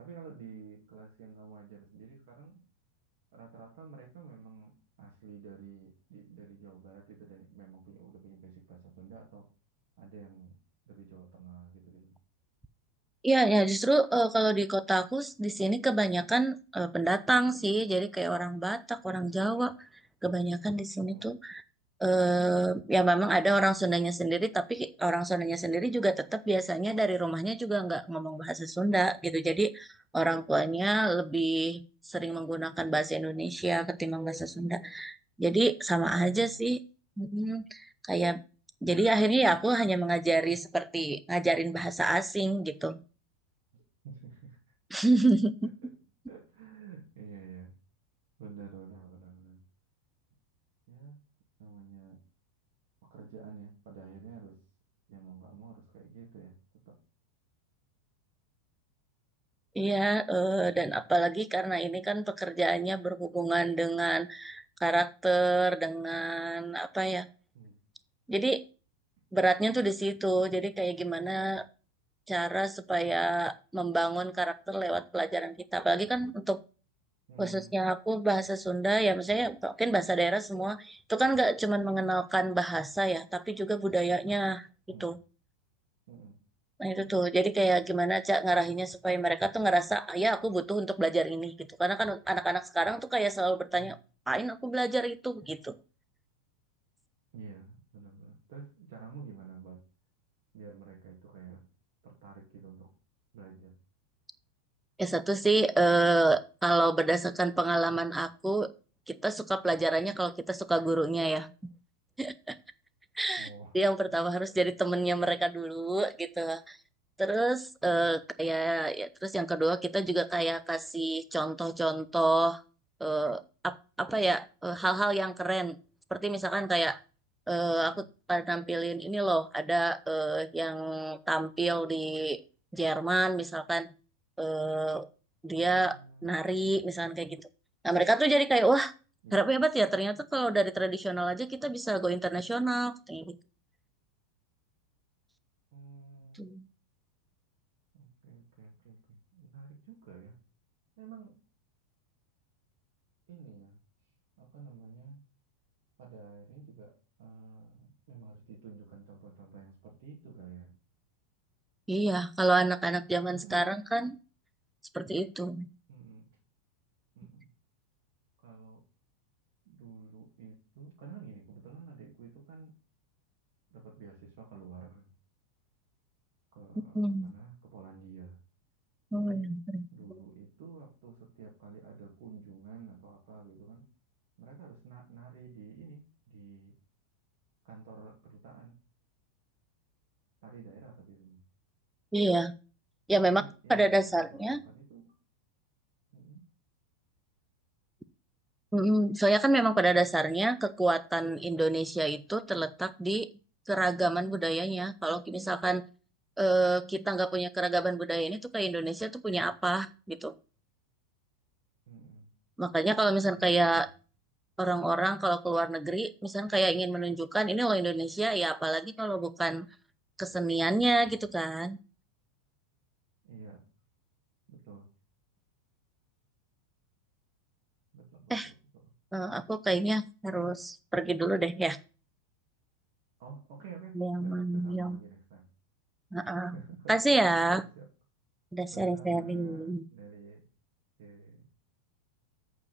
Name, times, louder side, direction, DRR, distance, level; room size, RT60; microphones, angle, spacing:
voice 1, 0.0-2.7 3.3-4.7 5.0-9.5 10.0-10.6 10.9-12.2 19.1-19.4 21.1-21.3 36.2-36.7 38.9-39.2 44.0-44.6 45.8-45.9 46.3-47.8 48.4-49.6 50.9-51.2 51.6-52.2 53.0-54.6 55.1-57.0 67.5-67.8 70.5-70.6 77.3-77.7 84.9-85.1 86.1-86.4 87.0-87.2 87.7-88.0 93.7-93.9 97.3-99.9 100.5-101.7 102.0-102.9 103.3-103.8 113.4-114.2 114.5-114.8 115.2-115.4 117.8-118.0 127.8-128.1 135.5-136.3 139.2-139.4 145.7-146.4 147.9-150.4 151.0-151.4 153.3-153.8 154.4-155.2 156.0-160.8 163.3-163.7 165.9-166.3 167.1-167.5 168.4-168.8 169.6-172.7 173.7-175.1 176.5-178.4 179.1-179.5 179.9-183.8 184.4-186.7 187.6-188.8 190.4-191.4 193.2-195.1 196.1-196.5 211.9-212.3 213.3-213.8 223.2-223.6 224.5-224.9 227.9-228.9 230.3-230.6 233.2-235.5 236.4-237.2 237.5-237.9 238.7-240.5 241.0-241.5, right 6 dB, 50° right, -2 dB, 2.5 m, -49 dB
voice 2, 13.2-19.7 20.2-21.6 22.0-29.9 30.1-36.8 37.2-38.4 38.8-43.0 44.9-45.7 59.8-67.3 68.3-68.6 69.3-71.7 72.3-76.6 77.4-84.7 85.0-85.2 86.8-93.9 94.3-95.7 105.0-108.7 109.1-111.7 112.2-112.6 113.2-113.5 113.7-116.8 117.2-122.6 123.0-125.8 126.1-127.0 127.5-132.4 132.7-133.9 134.4-135.1 135.4-136.0 136.2-137.4 137.8-138.9 139.3-143.4 146.4-146.7 161.9-164.1 164.9-165.7 176.9-177.3 179.1-179.8 192.1-192.5 193.1-193.4 193.7-194.6 198.7-203.3 203.7-205.8 206.4-210.3 212.6-213.9 214.6-219.7 220.2-221.8 228.3-228.5 229.1-231.8 234.0-235.0 236.1-236.6 236.9-237.6 238.5-239.9, right 2 dB, 5° right, 13 dB, 0.7 m, -28 dB
8.4 x 4.9 x 6.3 m, 0.35 s
figure-of-eight pair, 90°, 0 cm